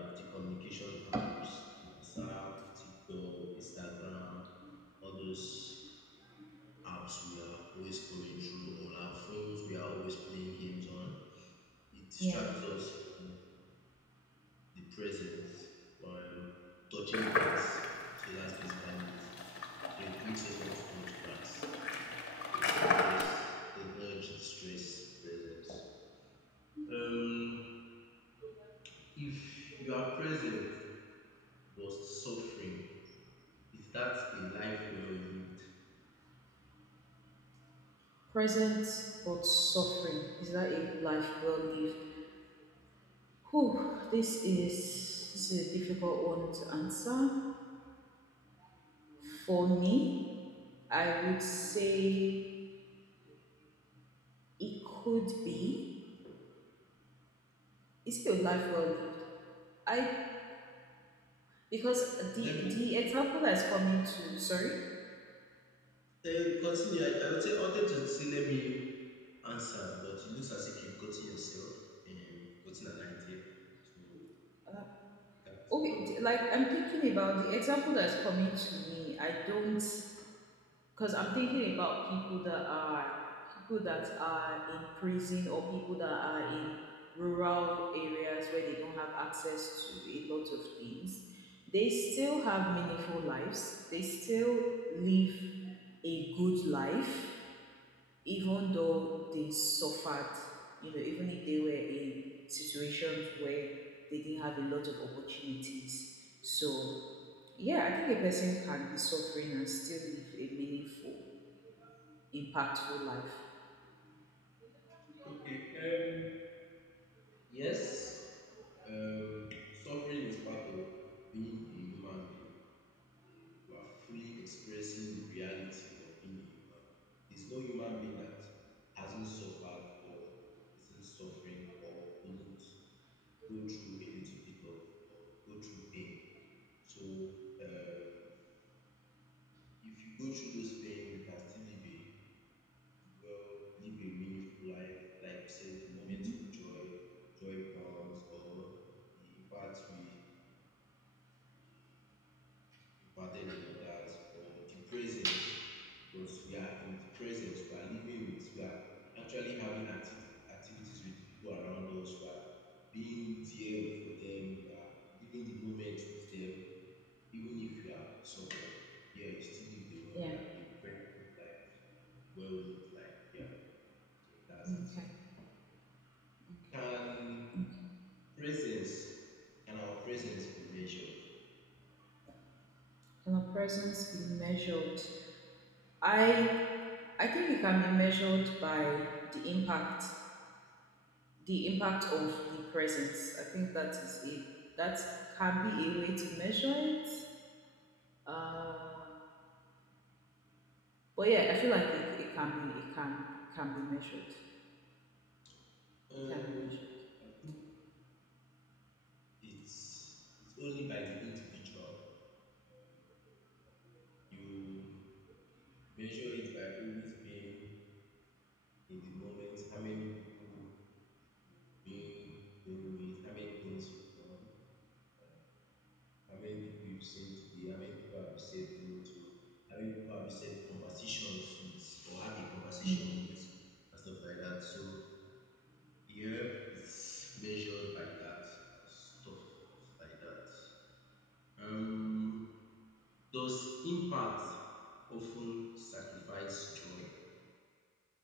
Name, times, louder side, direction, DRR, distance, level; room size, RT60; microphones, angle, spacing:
voice 1, 0.0-4.5 5.0-5.8 6.8-11.5 11.9-13.4 14.7-15.7 16.0-16.5 16.9-17.8 18.2-19.7 20.0-21.7 22.5-25.8 26.9-27.8 29.2-30.7 31.8-32.8 33.7-35.7 56.2-56.3 62.4-62.7 66.2-68.8 69.4-73.5 73.9-74.2 75.4-75.6 75.9-76.0 115.2-116.3 117.5-118.3 118.8-120.9 121.3-122.5 123.2-126.8 127.3-128.3 128.9-130.3 130.9-132.7 133.5-134.8 135.1-136.2 136.9-137.3 137.6-138.3 139.8-142.0 143.1-146.9 147.4-148.7 149.2-150.1 153.2-155.4 156.1-158.8 159.1-162.4 162.9-164.9 165.2-166.1 166.3-166.6 167.3-168.7 169.1-171.0 171.4-171.6 172.3-173.5 174.3-174.8 175.4-175.5 176.7-177.4 178.4-179.1 179.7-181.2 206.1-206.7 207.2-207.6 209.4-212.0 212.7-212.8 214.3-215.0 215.9-217.7 218.9-220.7 221.5-221.6 221.8-222.4 222.6-224.5 225.3-225.4 226.3-229.3 229.7-233.5 233.9-235.0 236.1-239.4 240.0-240.7 241.6-242.5 243.3-244.6 245.1-247.1, left 1 dB, 35° left, -1 dB, 1.1 m, -44 dB
sound 1, 17.1-23.2, left 3 dB, 50° left, 0.7 m, -36 dB
voice 2, 38.3-42.2 43.4-47.4 49.1-50.1 50.9-52.4 54.6-55.8 58.1-59.1 59.9-60.1 61.7-64.8 74.1-74.3 74.7-74.9 75.7-80.0 81.0-83.1 83.7-86.8 87.1-91.5 91.7-95.7 96.0-97.3 98.3-100.5 100.8-102.2 102.5-103.7 104.1-106.0 106.4-106.9 107.6-111.2 111.6-111.9 112.3-113.4 114.9-115.4 118.6-118.9 131.7-131.8 133.4-133.5 146.1-146.4 153.5-153.6 155.2-155.4 170.1-170.4 173.4-173.5 174.6-175.1 176.5-176.6 177.5-177.7 183.3-185.1 186.0-186.5 187.2-190.1 191.5-194.4 194.8-195.0 195.3-197.2 198.3-199.1 201.2-204.4 206.3-206.7 232.8-233.1, right 1 dB, 15° right, 0 dB, 0.5 m, -35 dB
5.6 x 4.9 x 6.6 m, 2.1 s
head